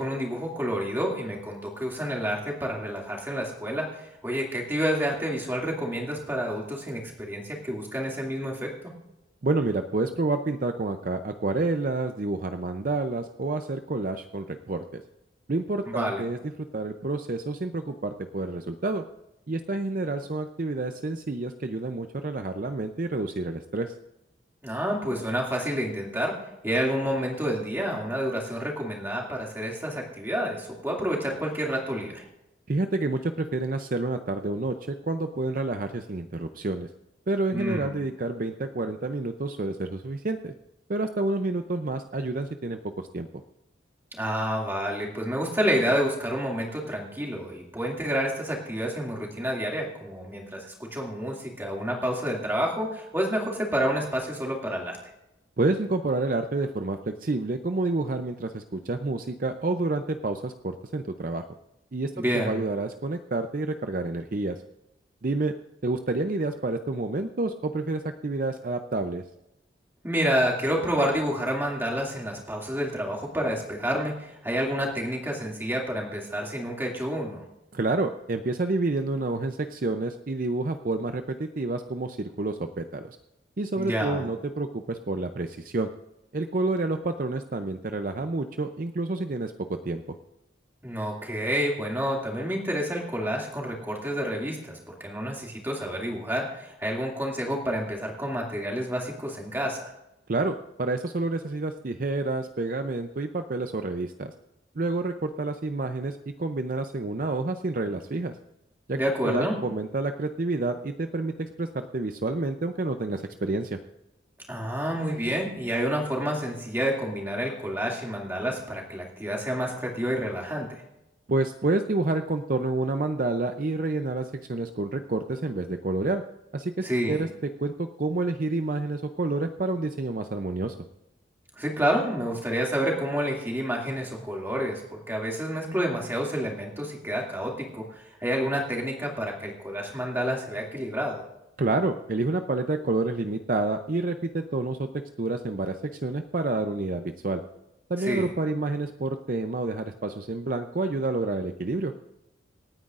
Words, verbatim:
con un dibujo colorido y me contó que usan el arte para relajarse en la escuela. Oye, ¿qué actividades de arte visual recomiendas para adultos sin experiencia que buscan ese mismo efecto? Bueno, mira, puedes probar pintar con aca- acuarelas, dibujar mandalas o hacer collage con recortes. Lo Vale. importante es disfrutar el proceso sin preocuparte por el resultado. Y estas en general son actividades sencillas que ayudan mucho a relajar la mente y reducir el estrés. Ah, pues suena fácil de intentar. ¿Y hay algún momento del día, una duración recomendada para hacer estas actividades? ¿O puedo aprovechar cualquier rato libre? Fíjate que muchos prefieren hacerlo en la tarde o noche cuando pueden relajarse sin interrupciones, pero en general Mm, dedicar veinte a cuarenta minutos suele ser lo suficiente, pero hasta unos minutos más ayudan si tienen pocos tiempo. Ah, vale. Pues me gusta la idea de buscar un momento tranquilo y puedo integrar estas actividades en mi rutina diaria, como mientras escucho música o una pausa del trabajo, o es mejor separar un espacio solo para el arte. Puedes incorporar el arte de forma flexible, como dibujar mientras escuchas música o durante pausas cortas en tu trabajo, y esto te va a Bien. ayudar a desconectarte y recargar energías. Dime, ¿te gustarían ideas para estos momentos o prefieres actividades adaptables? Mira, quiero probar dibujar mandalas en las pausas del trabajo para despejarme. ¿Hay alguna técnica sencilla para empezar si nunca he hecho uno? Claro, empieza dividiendo una hoja en secciones y dibuja formas repetitivas como círculos o pétalos. Y sobre todo, Ya. no te preocupes por la precisión. El color y los patrones también te relaja mucho, incluso si tienes poco tiempo. Ok, bueno, también me interesa el collage con recortes de revistas, porque no necesito saber dibujar. ¿Hay algún consejo para empezar con materiales básicos en casa? Claro, para eso solo necesitas tijeras, pegamento y papeles o revistas. Luego recorta las imágenes y combínalas en una hoja sin reglas fijas, ya ¿De que el collage acuerdo? fomenta la creatividad y te permite expresarte visualmente aunque no tengas experiencia. Ah, muy bien. ¿Y hay una forma sencilla de combinar el collage y mandalas para que la actividad sea más creativa y relajante? Pues puedes dibujar el contorno en una mandala y rellenar las secciones con recortes en vez de colorear. Así que si quieres Sí. te cuento cómo elegir imágenes o colores para un diseño más armonioso. Sí, claro, me gustaría saber cómo elegir imágenes o colores, porque a veces mezclo demasiados elementos y queda caótico. ¿Hay alguna técnica para que el collage mandala se vea equilibrado? Claro, elige una paleta de colores limitada y repite tonos o texturas en varias secciones para dar unidad visual. También agrupar Sí. imágenes por tema o dejar espacios en blanco ayuda a lograr el equilibrio.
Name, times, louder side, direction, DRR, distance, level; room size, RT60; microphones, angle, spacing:
voice 1, 0.0-8.9 15.9-16.2 24.6-32.2 37.5-37.9 44.2-55.0 62.1-62.6 70.0-77.4 83.8-84.3 90.8-99.9 108.9-109.5 114.5-120.7 126.8-127.2 131.6-141.2 148.0-148.3, equal, 10° right, -1 dB, 2.4 m, -29 dB
voice 2, 9.4-15.0 15.5-16.4 16.7-19.0 19.5-23.9 32.7-36.9 37.3-40.5 40.9-43.3 55.6-61.4 61.9-64.6 65.2-65.5 65.8-69.2 77.7-83.2 83.6-85.9 86.3-90.0 100.3-104.3 104.8-108.4 108.9-113.8 121.3-126.2 126.5-130.8 141.6-144.9 145.2-147.4 147.9-151.9, right 2 dB, 45° right, 7 dB, 0.6 m, -29 dB
27.5 x 9.4 x 2.5 m, 0.91 s
head